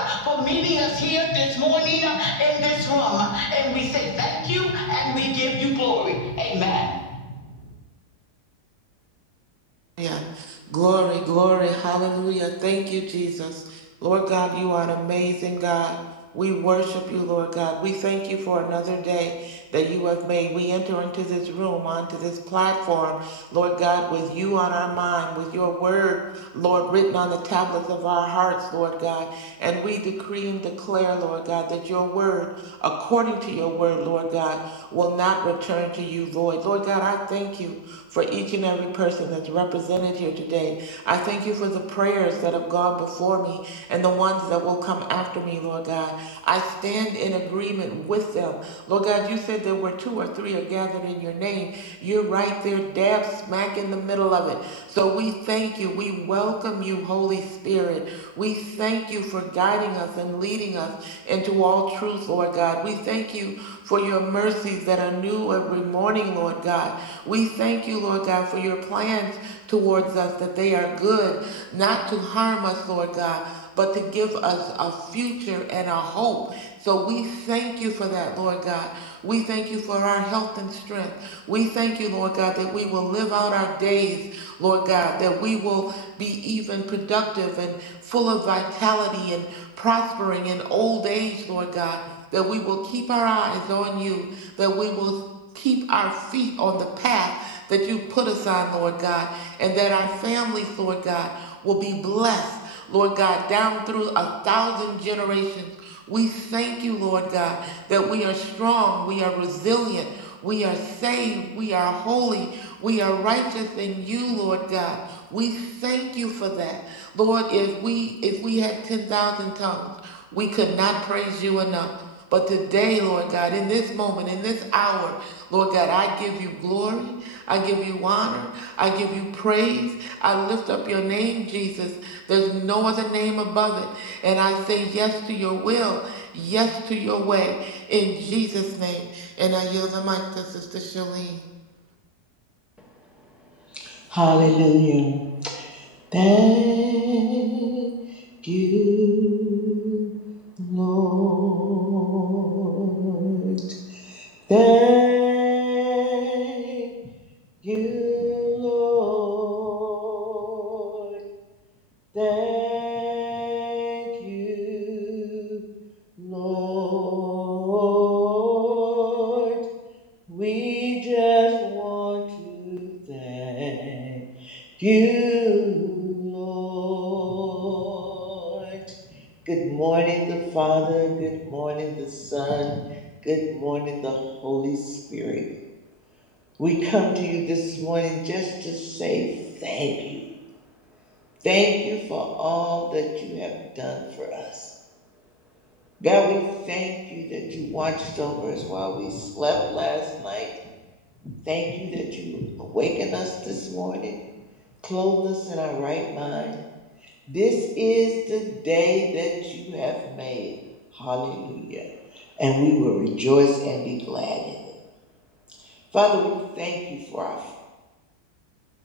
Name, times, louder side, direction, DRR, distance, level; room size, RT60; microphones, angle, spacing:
voice 1, 0.0-6.9, left 2 dB, 70° left, 0 dB, 1.9 m, -23 dB
voice 2, 10.0-16.0 16.3-95.2 95.5-121.9 122.3-141.5, right 5 dB, 70° right, 5 dB, 1.2 m, -24 dB
voice 3, 143.7-150.1 150.6-153.6 153.9-156.9 157.6-161.2 162.1-165.6 166.2-169.6 170.3-178.8 179.1-182.8 183.2-185.4 186.6-189.3 189.6-190.3 191.4-194.7 196.0-200.5 201.5-204.1 204.8-206.6 207.0-210.5 210.9-214.6 215.6-217.5, left 1 dB, ahead, -2 dB, 1.2 m, -24 dB
12.0 x 6.9 x 3.1 m, 1.2 s
omnidirectional pair, 1.8 m